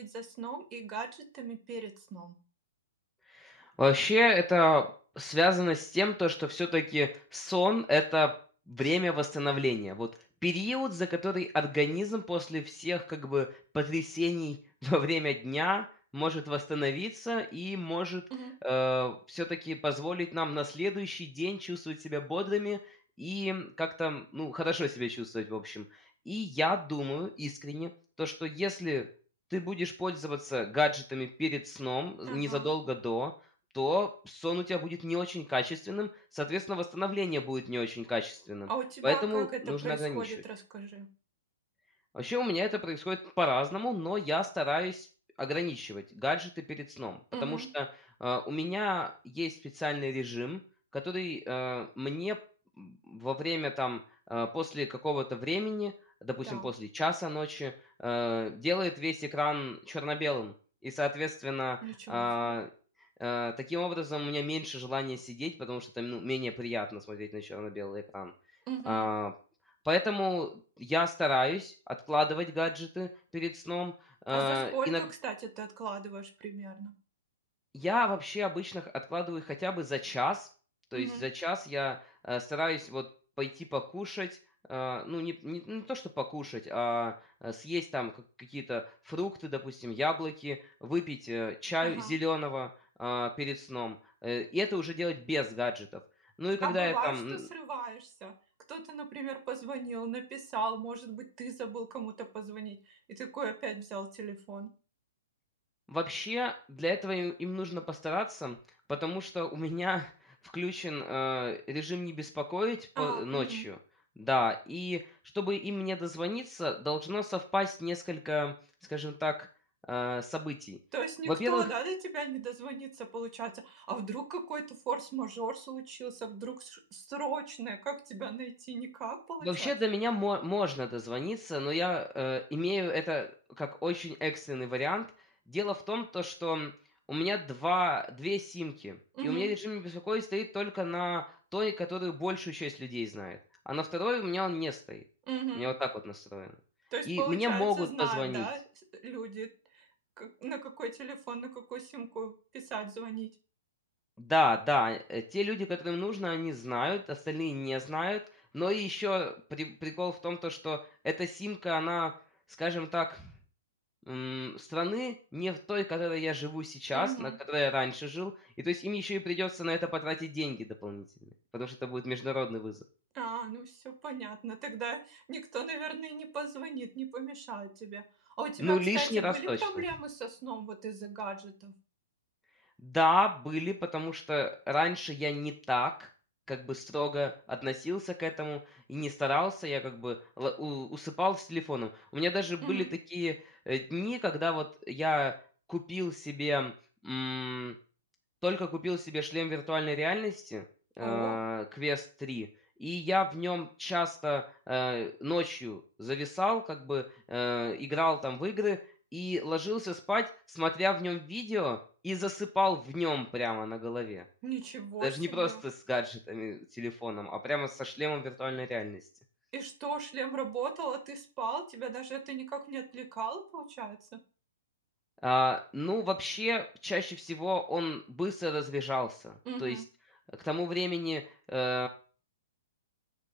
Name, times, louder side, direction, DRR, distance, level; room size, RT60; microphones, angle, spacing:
voice 1, 0.0-2.3 18.3-18.5 32.2-32.7 38.7-41.1 47.3-47.7 56.4-56.7 61.8-62.6 68.7-69.1 74.3-76.9 80.9-81.2 91.8-92.2 96.6-98.3 98.7-104.7 113.0-113.7 120.9-129.7 139.1-139.5 145.3-145.7 146.9-148.6 149.0-149.5 149.7-149.8 150.2-153.3 166.9-167.4 173.1-178.0 178.4-181.7 192.6-192.9 201.0-201.4 214.4-215.6 219.5-224.2 229.5-229.8, right 5 dB, 25° right, 5 dB, 2.1 m, -38 dB
voice 2, 3.3-4.9 5.2-8.3 8.7-10.1 10.4-14.6 14.8-15.8 16.1-18.2 18.6-27.9 28.2-29.1 29.5-33.3 33.7-38.7 39.0-40.3 42.1-45.1 45.4-47.8 48.2-50.6 50.9-52.4 52.8-54.0 54.3-55.9 56.2-57.7 58.0-60.5 60.8-61.8 62.1-62.7 63.2-68.3 68.9-69.3 69.8-70.5 70.8-75.0 77.7-80.5 80.9-83.0 83.4-84.3 84.7-87.1 87.4-88.1 88.4-92.7 93.0-94.0 94.2-95.9 96.4-97.4 105.9-108.6 108.9-113.8 114.2-115.0 115.3-118.5 118.9-119.3 119.9-120.8 121.3-121.7 129.4-133.3 133.6-135.1 135.5-136.7 137.1-139.0 139.2-143.4 143.7-145.0 145.6-146.5 147.1-148.5 154.2-158.2 158.5-160.8 161.0-162.1 162.6-163.3 164.1-171.0 171.5-172.8 178.6-179.7 182.8-186.1 186.5-192.8 193.1-195.3 195.7-196.7 197.0-197.7 198.4-200.6 201.0-202.5 202.8-208.8 209.1-211.8 212.0-214.2 215.0-219.0 225.2-229.3 229.6-229.8 230.4-231.9, left 2 dB, 5° left, 1 dB, 0.9 m, -32 dB
9.8 x 3.7 x 5.5 m, 0.39 s
figure-of-eight pair, 115°, 0 cm